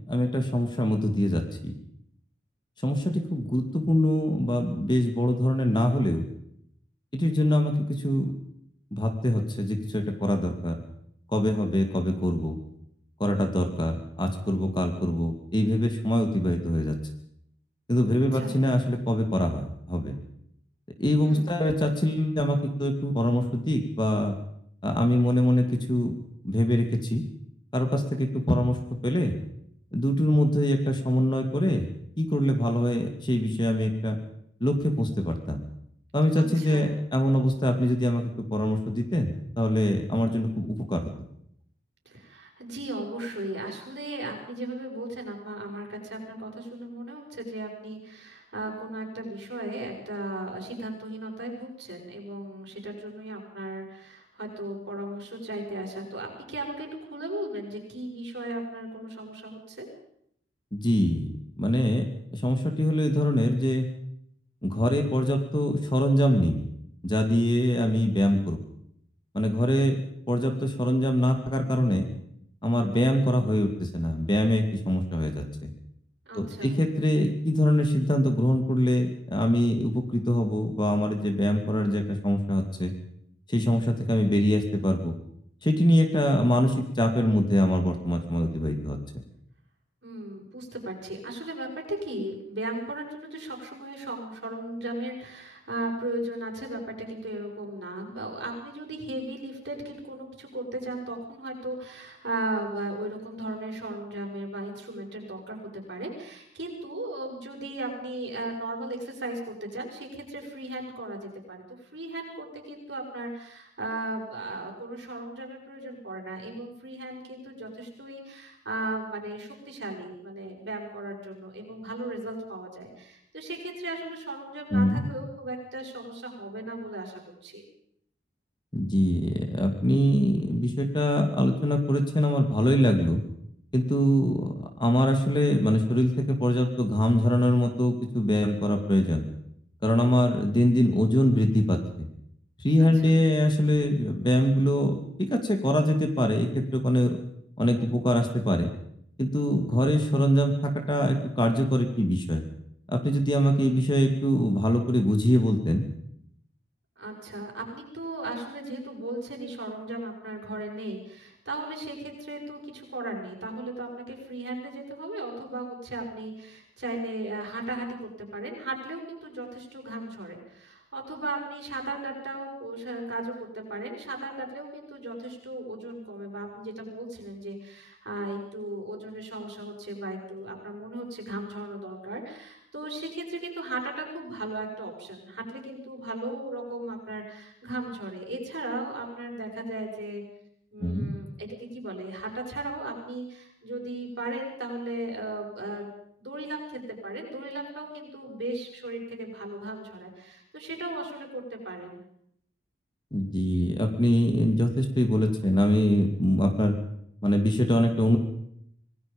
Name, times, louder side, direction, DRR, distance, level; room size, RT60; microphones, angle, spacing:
voice 1, 0.1-1.7 2.8-6.3 7.1-8.3 8.9-10.8 11.3-12.6 13.2-17.0 17.9-20.2 21.0-24.3 24.8-26.1 26.4-27.2 27.7-28.8 29.0-29.4 29.9-31.8 32.2-34.2 34.6-35.6 36.1-39.3 39.6-41.1 60.7-61.3 61.6-62.1 62.3-63.8 64.6-66.6 67.0-68.6 69.3-70.0 70.3-72.1 72.6-75.7 76.3-82.9 83.5-85.1 85.6-89.0 124.7-125.1 128.7-133.2 133.7-139.2 139.8-142.1 142.6-147.2 147.6-148.7 149.2-152.4 152.9-155.9 190.8-191.1 203.1-206.7 207.2-208.2, equal, 25° left, 6 dB, 2.5 m, -24 dB
voice 2, 36.4-36.9 42.0-59.9 76.3-76.7 90.0-111.6 111.9-127.6 142.8-143.2 153.5-153.9 157.0-190.2 190.7-195.9 196.2-202.0, right 2 dB, 75° right, 0 dB, 6.6 m, -36 dB
26.5 x 19.0 x 5.4 m, 0.70 s
head